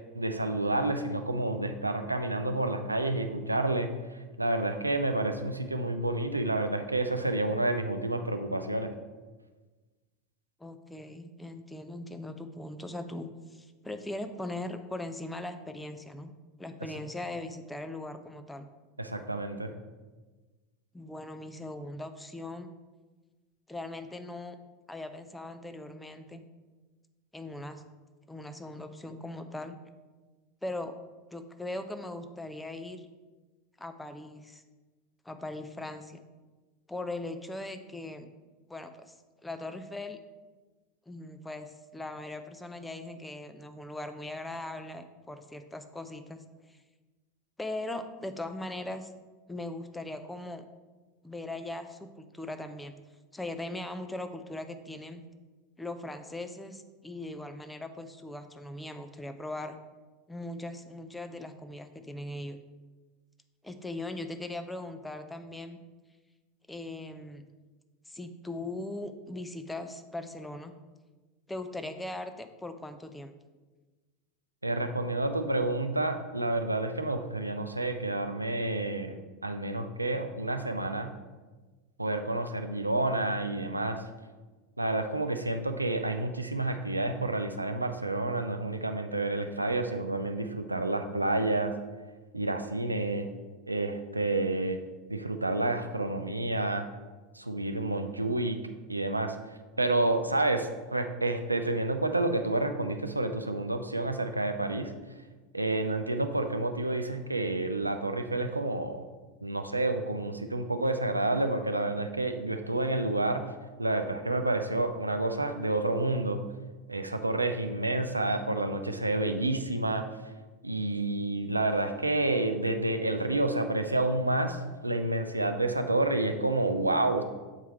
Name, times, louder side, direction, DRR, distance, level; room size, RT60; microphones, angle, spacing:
voice 1, 0.2-3.9 4.4-8.9 19.0-19.7 74.6-81.1 82.0-84.0 84.8-91.7 92.3-93.3 93.7-94.8 95.1-96.9 97.3-98.6 98.9-99.4 99.8-104.9 105.5-109.0 109.4-113.5 113.8-116.4 116.9-120.0 120.6-127.2, right 2 dB, 85° right, 7 dB, 0.4 m, -29 dB
voice 2, 10.6-16.3 16.6-18.7 20.9-22.7 23.7-24.6 24.9-26.4 27.3-27.8 28.3-29.7 30.6-30.9 31.3-33.1 33.8-34.6 35.2-36.2 36.9-38.3 38.7-39.2 39.4-40.2 41.1-46.8 47.6-49.1 49.5-50.6 51.2-53.0 53.3-55.2 55.8-59.8 60.3-62.6 63.6-65.8 66.7-67.4 68.1-70.7 71.5-73.3, left 2 dB, 10° left, 8 dB, 0.5 m, -39 dB
7.4 x 4.7 x 4.4 m, 1.3 s
figure-of-eight pair, 80°, 0 cm